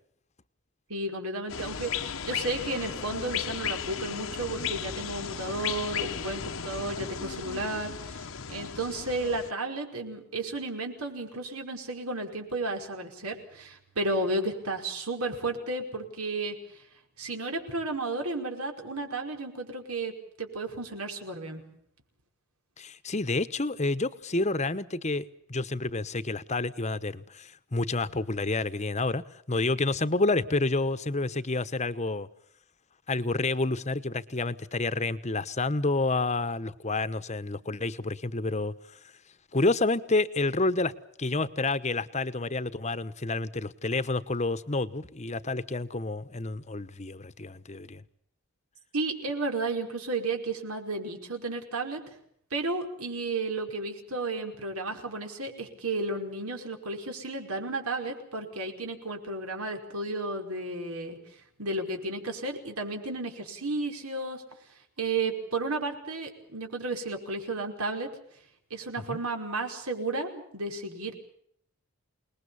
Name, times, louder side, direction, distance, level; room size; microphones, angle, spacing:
voice 1, 0.9-16.8 17.2-20.1 20.4-21.6 48.9-52.0 52.5-61.2 61.6-64.4 65.0-68.1 68.7-71.1, right 2 dB, 85° right, 5.1 m, -33 dB
sound 1, 1.5-9.5, left 7 dB, 65° left, 1.1 m, -35 dB
voice 2, 22.8-32.3 33.1-39.0 39.5-40.9 41.2-48.0 69.1-69.2, left 2 dB, 30° left, 1.1 m, -29 dB
28.5 x 20.0 x 7.1 m
head